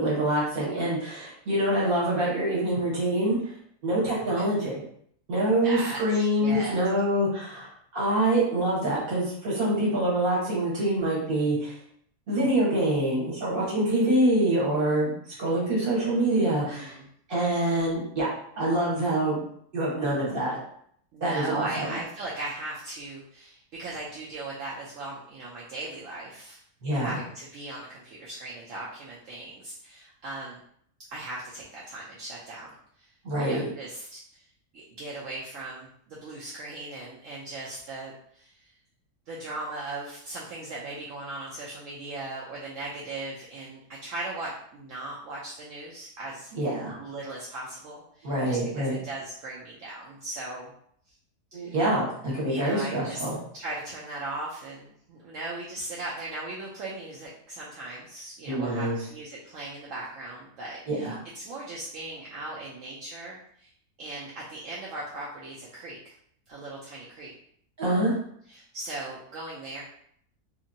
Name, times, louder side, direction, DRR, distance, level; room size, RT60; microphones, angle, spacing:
voice 1, 0.0-3.4 3.8-4.8 5.3-11.7 12.3-16.9 17.3-18.3 18.6-19.4 19.7-20.6 21.2-21.9 26.8-27.1 33.2-33.7 46.5-46.9 48.2-49.0 51.5-53.4 58.5-59.0 60.9-61.1 67.8-68.1, right 1 dB, 40° right, -5 dB, 1.1 m, -25 dB
voice 2, 5.6-6.0 6.4-6.9 16.2-17.1 21.1-26.6 26.9-30.6 31.1-32.7 33.0-33.1 33.4-34.4 34.7-38.7 39.3-50.7 51.5-51.7 52.5-53.3 53.5-63.7 64.0-66.1 66.5-67.3 68.5-69.8, right 2 dB, 70° right, -5 dB, 0.8 m, -38 dB
2.8 x 2.5 x 2.6 m, 0.66 s
omnidirectional pair, 1.7 m